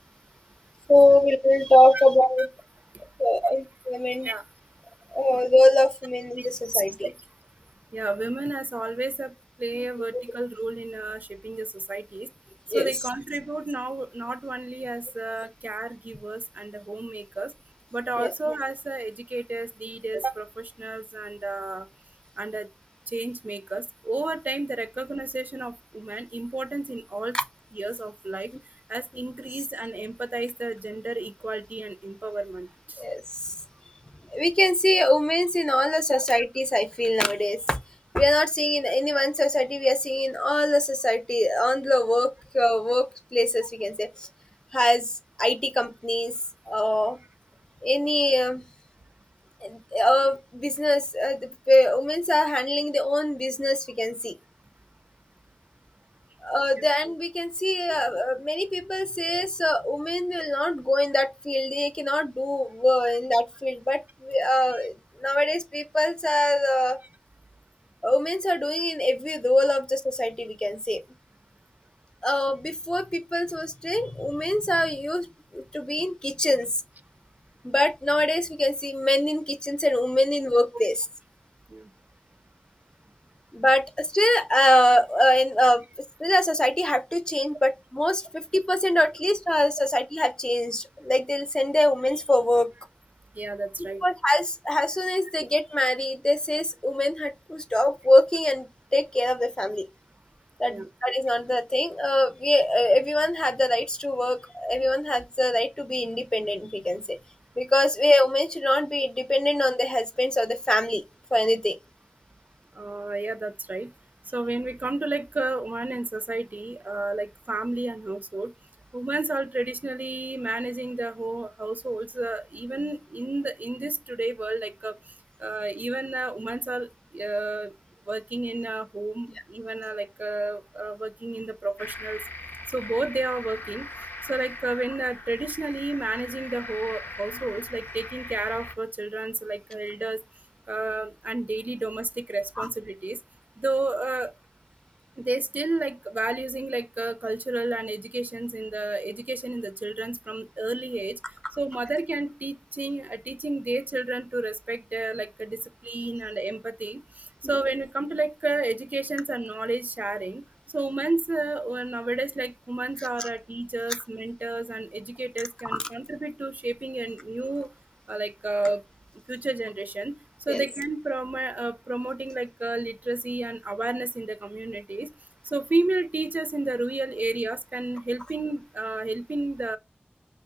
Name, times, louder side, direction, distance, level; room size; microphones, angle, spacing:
voice 1, 0.9-2.5 3.2-3.6 3.9-4.3 5.1-7.1 12.7-12.9 18.2-18.3 27.3-27.4 33.0-33.5 34.3-37.8 38.1-43.1 43.3-44.3 44.7-45.1 45.4-46.3 46.7-47.2 47.8-48.6 49.6-54.3 56.4-64.9 65.2-67.0 68.0-71.0 72.2-75.3 75.5-76.7 77.6-81.1 83.5-85.8 86.2-92.7 94.0-98.7 98.9-99.9 100.6-107.2 107.6-111.0 111.3-111.8 142.6-142.7 163.2-163.3 165.7-165.8 170.5-170.6, left 1 dB, 20° left, 0.7 m, -23 dB
voice 2, 6.7-7.1 7.9-9.3 9.6-12.3 12.7-17.5 17.9-21.9 22.4-22.7 23.1-27.4 27.7-28.5 28.9-33.0 36.1-36.2 81.7-81.9 93.4-94.0 100.7-100.9 112.8-113.9 114.3-118.5 118.9-124.9 125.4-126.9 127.1-127.7 128.1-132.2 132.7-133.9 134.3-140.2 140.7-143.2 143.6-144.3 145.2-151.2 151.6-155.6 155.8-160.4 160.7-167.7 168.1-168.8 169.3-170.2 170.5-175.1 175.4-179.8, right 2 dB, 50° right, 0.5 m, -31 dB
sound 1, 131.8-138.7, left 2 dB, 75° left, 0.9 m, -40 dB
5.5 x 2.6 x 2.5 m
wide cardioid pair, 50°, 4 cm